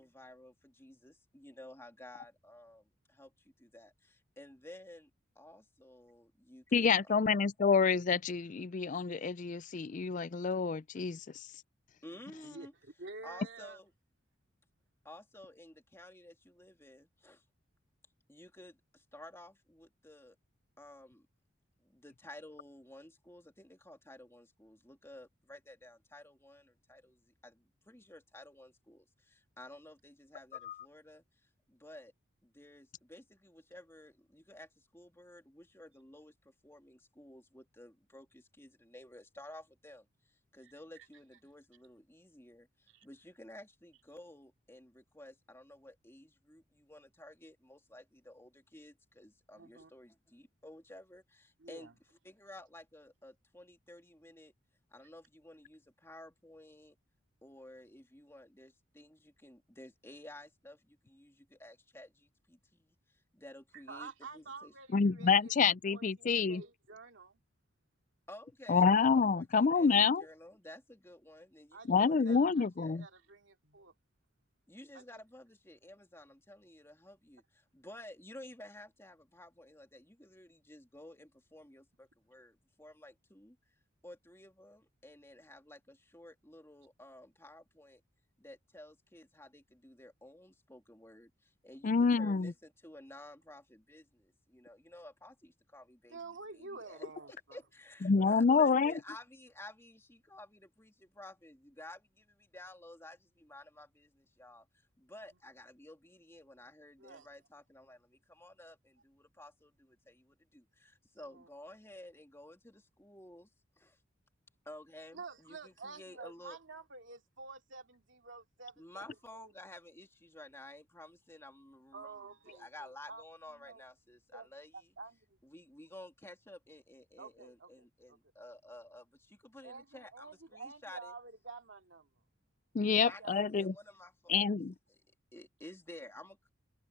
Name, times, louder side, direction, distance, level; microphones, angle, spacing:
voice 1, 0.0-5.1 5.3-7.2 12.0-12.7 13.2-13.9 15.0-17.4 18.3-20.4 20.8-21.3 21.8-31.2 31.7-32.1 32.4-51.9 52.2-54.5 54.9-57.0 57.4-64.7 68.3-72.6 72.8-73.0 74.7-83.6 84.0-88.0 88.4-96.2 96.5-97.1 97.5-113.5 113.8-114.0 114.6-116.6 118.8-122.1 122.5-124.7 125.4-130.3 130.5-131.1 133.1-134.6 134.9-136.5, left 1 dB, 15° left, 2.7 m, -53 dB
voice 2, 6.7-11.5 30.6-30.7 64.9-66.6 68.7-70.2 71.9-73.0 91.8-92.5 98.0-98.9 132.7-133.7 134.3-134.7, left 5 dB, 40° left, 0.4 m, -28 dB
voice 3, 12.1-13.8 40.6-41.1 42.9-43.1 49.6-49.9 51.6-52.0 63.7-67.4 71.7-73.9 74.9-75.0 96.1-97.6 98.5-98.7 107.0-107.3 111.2-111.5 115.1-119.0 119.3-119.5 121.9-123.2 123.5-123.8 124.3-125.4 127.2-128.2 129.6-132.2 132.7-133.4, right 4 dB, 70° right, 2.6 m, -50 dB
head